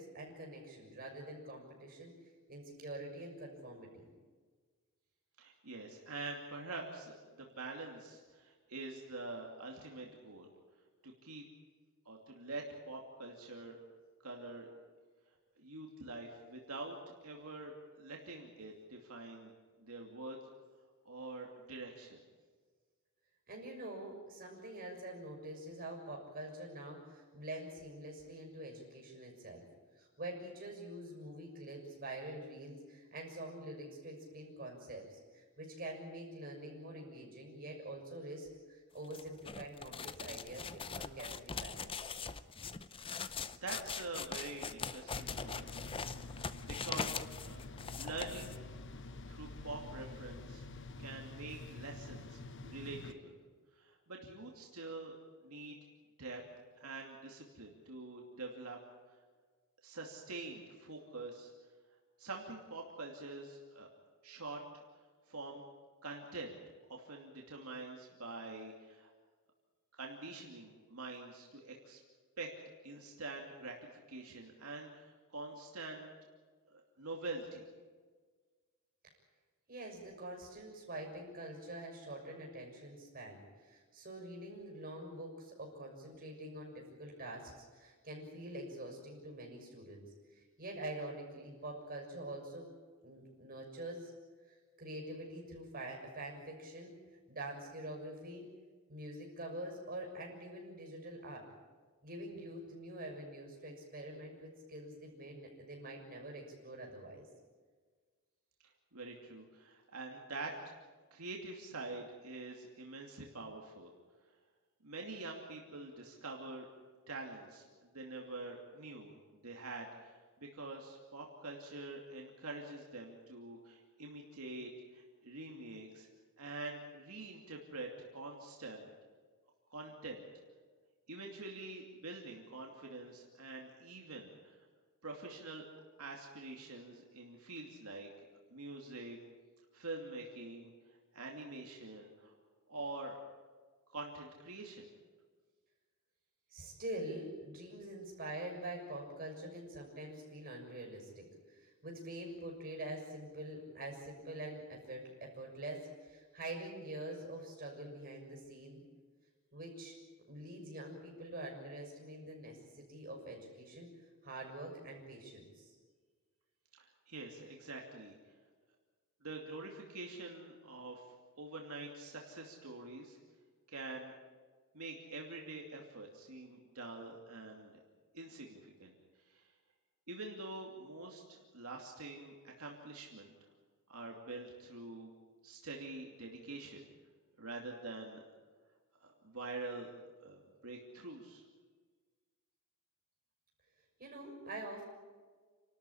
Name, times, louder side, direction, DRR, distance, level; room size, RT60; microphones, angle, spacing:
voice 1, 0.0-2.1 2.5-4.1 23.5-29.6 30.0-42.2 79.7-90.0 90.3-92.7 93.0-94.1 94.5-96.9 97.3-98.5 98.9-101.5 102.0-107.3 146.5-158.8 159.5-159.9 160.3-163.9 164.2-165.8 194.0-194.8, right 1 dB, 40° right, 0 dB, 6.7 m, -46 dB
voice 2, 5.4-10.5 11.0-11.4 12.1-13.8 14.2-14.7 15.6-17.0 17.2-19.5 19.8-20.4 21.0-22.2 43.0-43.2 43.6-45.8 46.6-47.6 48.0-48.6 49.0-50.6 51.0-53.4 53.8-55.2 55.4-55.8 56.2-56.4 56.8-58.8 59.8-61.5 62.2-63.9 64.2-64.6 65.3-65.6 66.0-66.6 66.9-69.1 70.0-72.0 72.4-73.8 74.1-76.1 76.7-77.6 108.9-110.5 111.1-113.9 114.8-116.7 117.1-119.2 119.4-120.2 120.5-126.1 126.4-128.9 129.7-130.3 131.1-134.6 135.0-135.6 136.0-138.1 138.5-139.2 139.7-140.7 141.1-142.3 142.7-143.2 143.9-144.9 166.8-168.2 169.2-171.0 171.4-173.2 173.7-174.1 174.7-177.7 178.1-178.9 179.3-179.5 180.1-183.3 183.9-185.1 185.4-186.8 187.4-188.2 189.0-189.9 190.2-191.4, right 2 dB, 85° right, 0 dB, 2.7 m, -46 dB
sound 1, 39.1-48.6, left 5 dB, 25° left, 0.7 m, -42 dB
elevator ride with heavy ventilation doors open close, 45.1-53.1, left 2 dB, 55° left, 1.2 m, -48 dB
28.5 x 13.0 x 10.0 m, 1.5 s
head